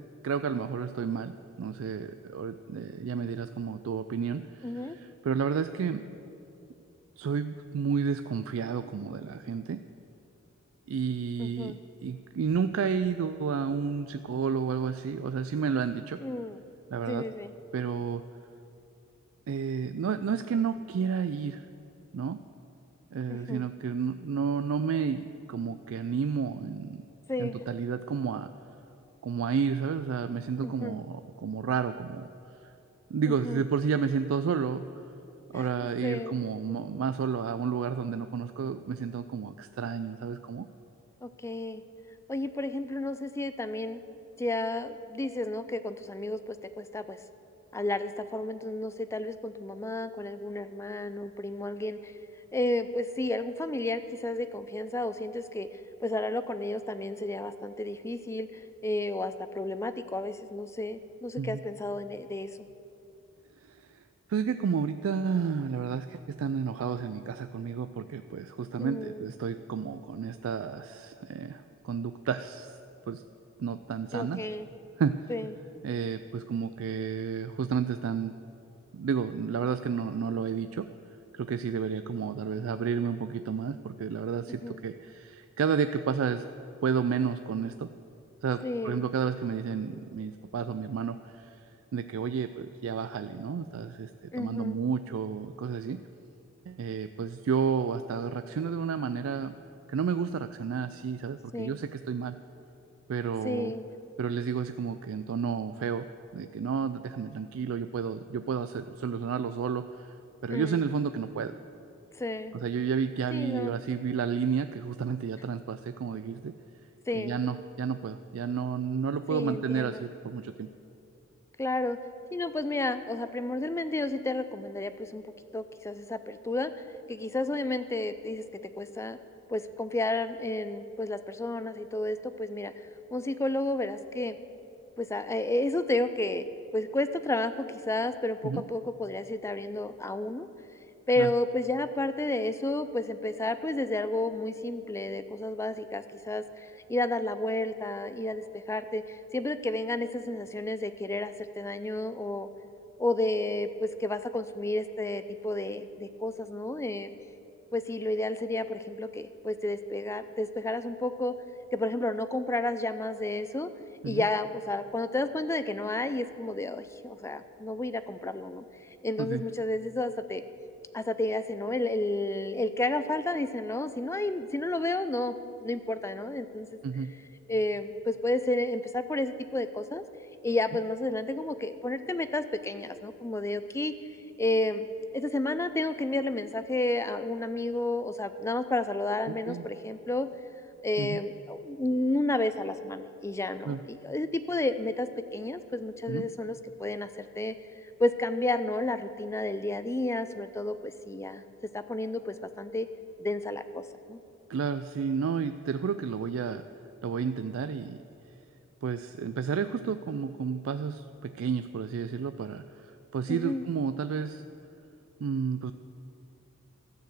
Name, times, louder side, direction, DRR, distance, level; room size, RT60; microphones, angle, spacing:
voice 1, 0.2-6.0 7.2-9.8 10.9-16.2 16.9-17.2 17.7-18.2 19.5-21.7 22.1-22.4 23.1-27.0 27.4-28.5 29.2-32.3 33.1-34.8 35.5-40.7 61.4-61.6 63.6-63.9 64.3-72.8 73.1-73.2 73.6-74.4 75.0-75.3 75.8-78.4 78.9-80.9 81.3-86.4 86.8-87.9 88.4-91.6 91.9-96.0 96.7-99.5 99.9-102.4 103.1-103.7 104.2-106.1 106.3-110.2 110.4-111.5 112.5-116.5 117.1-120.7 138.4-138.6 141.2-141.3 164.0-164.2 169.2-169.4 176.8-177.1 189.3-189.7 191.0-191.2 193.6-193.8 196.1-196.3 204.5-206.6 207.0-208.0 208.8-214.4 215.2-215.7, right 6 dB, 85° right, 10 dB, 0.4 m, -31 dB
voice 2, 4.6-5.0 11.4-11.8 16.2-16.6 17.1-17.5 23.3-23.7 27.3-27.6 30.6-31.0 33.4-33.6 35.5-35.7 36.0-36.4 41.2-41.8 42.3-44.0 44.4-47.2 47.7-52.1 52.5-55.7 56.0-62.5 68.8-69.3 74.1-74.7 75.3-75.5 84.5-84.8 88.6-89.0 94.3-94.8 101.5-101.8 103.4-103.9 110.5-110.8 112.2-112.6 113.3-113.8 117.1-117.4 119.3-120.0 121.6-122.0 122.3-125.2 125.5-129.2 129.5-132.7 133.1-134.4 135.0-136.5 136.7-140.5 141.1-152.5 153.0-157.1 157.7-161.3 161.7-163.7 164.0-170.4 170.9-175.3 175.6-176.8 177.5-180.0 180.4-184.0 184.4-184.9 185.1-190.3 190.8-201.4 201.7-202.9 203.2-204.2 213.3-213.6, left 2 dB, 15° left, 11 dB, 0.4 m, -31 dB
13.0 x 6.7 x 7.8 m, 2.7 s
head